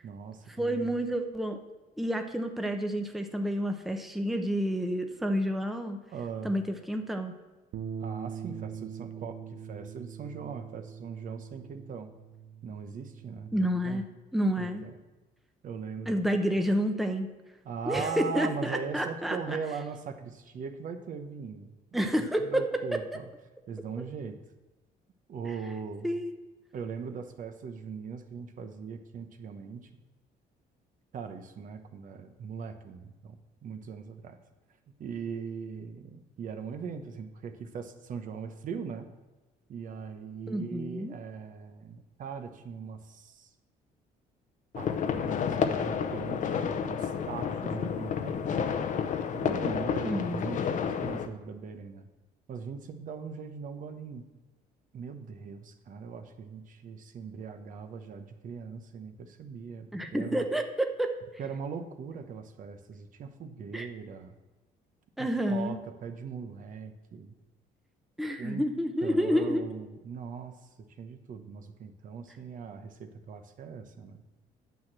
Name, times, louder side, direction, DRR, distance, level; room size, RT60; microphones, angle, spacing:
voice 1, 0.0-0.9 6.1-6.5 8.0-12.1 12.6-14.0 14.6-14.9 15.6-16.4 17.6-21.8 22.0-23.3 23.7-24.4 25.3-26.1 26.7-29.9 31.1-34.4 35.0-39.1 39.7-43.5 44.7-48.5 49.3-52.1 52.5-54.3 54.9-60.5 61.4-64.3 65.2-67.3 68.4-68.6 69.0-74.2, right 6 dB, 50° right, 7 dB, 1.0 m, -40 dB
voice 2, 0.6-1.6 2.0-6.0 6.4-7.3 13.5-14.8 16.1-17.3 17.9-19.6 21.9-23.0 26.0-26.3 40.5-41.1 50.0-50.5 59.9-61.2 63.7-63.9 65.2-65.8 68.2-69.6, equal, ahead, 5 dB, 0.8 m, -29 dB
Bass guitar, 7.7-14.0, right 7 dB, 75° right, 0.7 m, -42 dB
sound 1, 44.7-51.3, left 7 dB, 50° left, 0.8 m, -30 dB
9.4 x 6.2 x 7.5 m, 1.1 s
cardioid pair, 110°, 17 cm